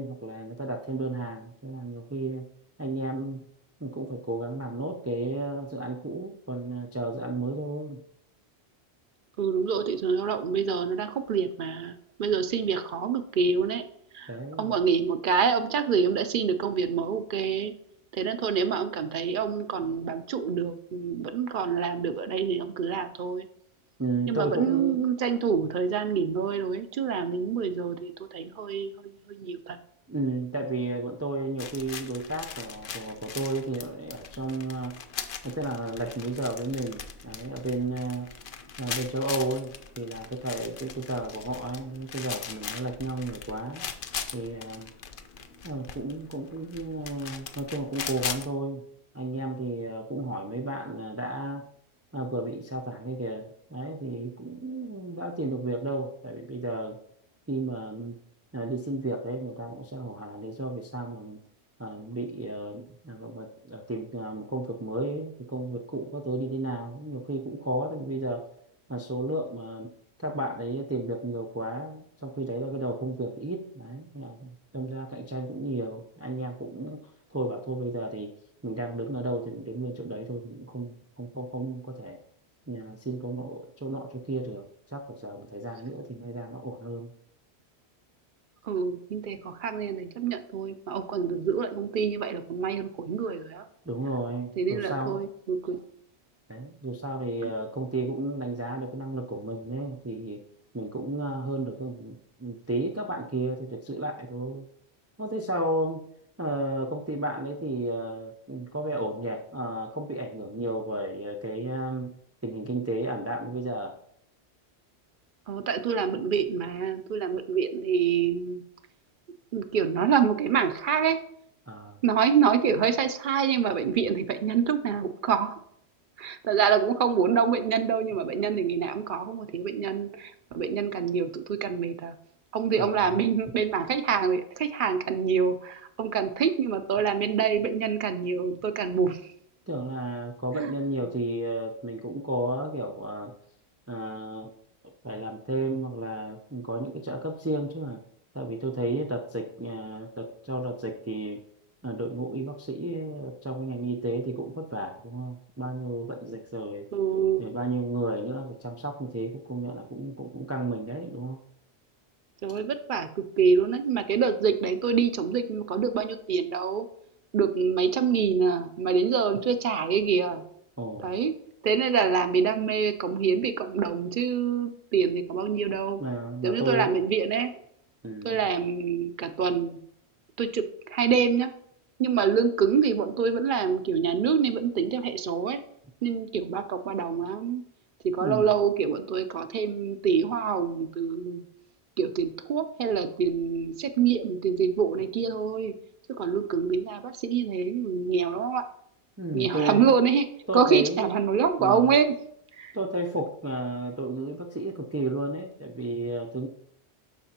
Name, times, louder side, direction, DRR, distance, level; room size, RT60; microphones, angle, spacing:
voice 1, 0.0-2.4 2.8-3.4 3.8-8.0 14.3-14.7 24.0-25.0 30.1-35.0 35.4-38.3 38.8-43.9 44.3-44.9 45.6-48.8 49.1-51.6 52.1-57.0 57.5-58.2 58.5-61.4 61.8-68.5 68.9-69.9 70.2-77.0 77.3-78.3 78.6-82.2 82.7-87.1 93.8-95.2 96.5-100.4 100.7-104.7 105.2-106.0 106.4-112.1 112.4-114.0 121.7-122.0 132.8-133.2 139.7-143.3 143.9-144.5 145.0-148.0 148.3-151.4 151.8-156.9 157.4-161.4 170.8-171.2 176.0-176.9 178.0-178.4 188.2-188.6 199.2-200.0 200.5-201.2 201.6-201.9 202.7-206.5, right 2 dB, 20° right, 2 dB, 0.4 m, -33 dB
voice 2, 9.4-13.8 14.1-14.3 14.6-17.7 18.1-23.5 24.3-29.8 88.6-93.7 94.6-95.8 115.5-118.6 119.5-121.2 122.0-125.6 126.2-132.2 132.5-139.2 140.5-140.7 156.9-157.5 162.4-166.9 167.3-170.4 171.0-171.3 171.6-176.0 176.4-177.6 178.2-179.8 180.4-181.5 182.0-185.6 186.0-187.6 188.0-191.4 192.0-195.7 196.2-198.6 199.3-200.3 200.5-202.2 202.6-202.7, right 7 dB, 60° right, 10 dB, 0.7 m, -26 dB
sound 1, 31.6-48.5, left 7 dB, 60° left, 0.8 m, -40 dB
12.0 x 4.9 x 2.8 m, 0.70 s
omnidirectional pair, 1.1 m